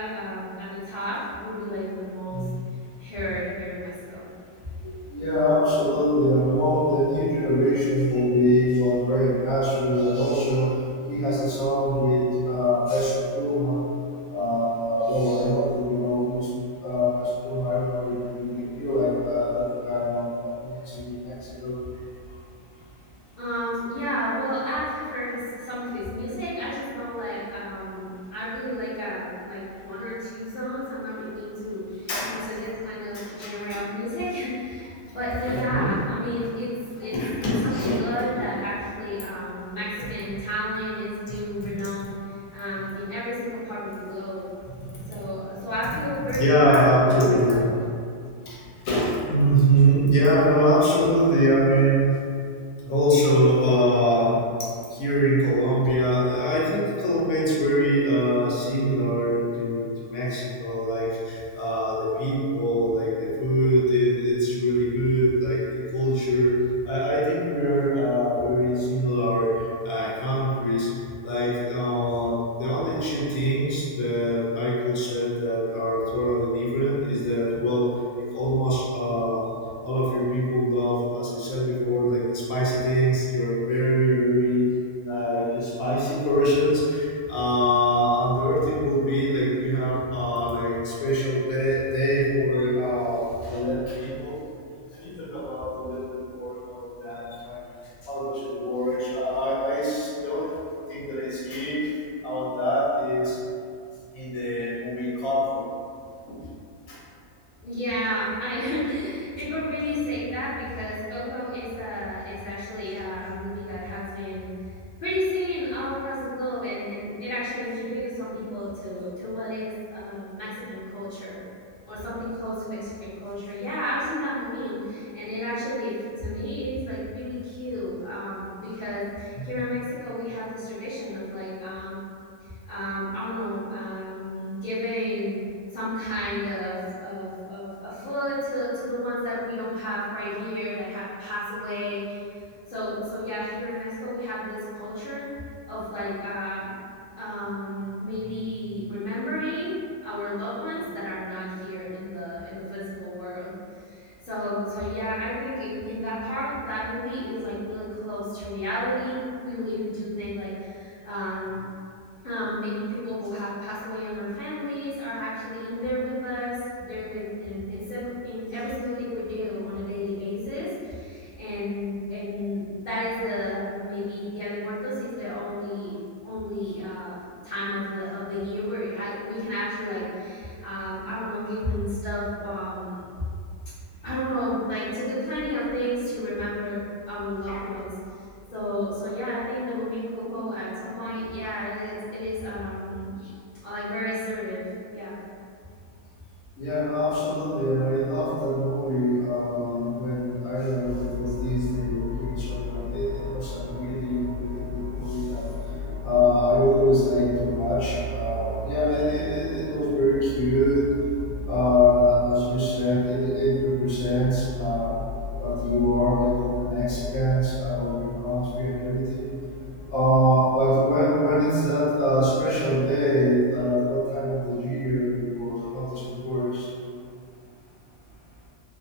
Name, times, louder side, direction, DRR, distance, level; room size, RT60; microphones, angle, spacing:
voice 1, 0.0-2.4 3.0-4.3 23.4-36.7 37.0-37.1 37.4-44.4 45.1-47.7 107.6-114.5 115.0-121.4 121.9-132.0 132.4-135.4 135.7-142.2 142.7-145.3 145.7-146.7 147.2-149.7 150.0-153.5 153.9-161.6 162.2-176.0 176.2-177.1 177.4-183.1 184.0-186.8 187.0-187.9 188.5-193.2 193.6-195.2, left 1 dB, 45° left, -14 dB, 0.7 m, -31 dB
voice 2, 4.8-10.8 11.1-13.8 14.3-16.5 16.8-21.8 32.1-32.3 33.1-33.8 35.5-35.9 37.1-38.0 38.4-38.5 45.1-45.2 46.3-47.6 48.5-48.6 48.8-52.1 52.8-65.6 65.9-66.6 66.9-69.5 69.8-70.9 71.2-77.9 78.3-79.4 79.8-84.6 85.0-94.4 94.9-97.6 98.0-100.5 100.9-101.9 102.2-103.4 104.2-105.6 106.3-106.4 106.9-107.0 187.5-187.6 196.6-205.4 206.0-210.9 211.5-215.0 215.4-219.3 219.9-226.7, equal, 80° left, -6 dB, 1.1 m, -24 dB
sound 1, 200.8-220.2, left 3 dB, 60° right, 0.7 m, -35 dB
2.8 x 2.0 x 2.6 m, 2.3 s
omnidirectional pair, 1.5 m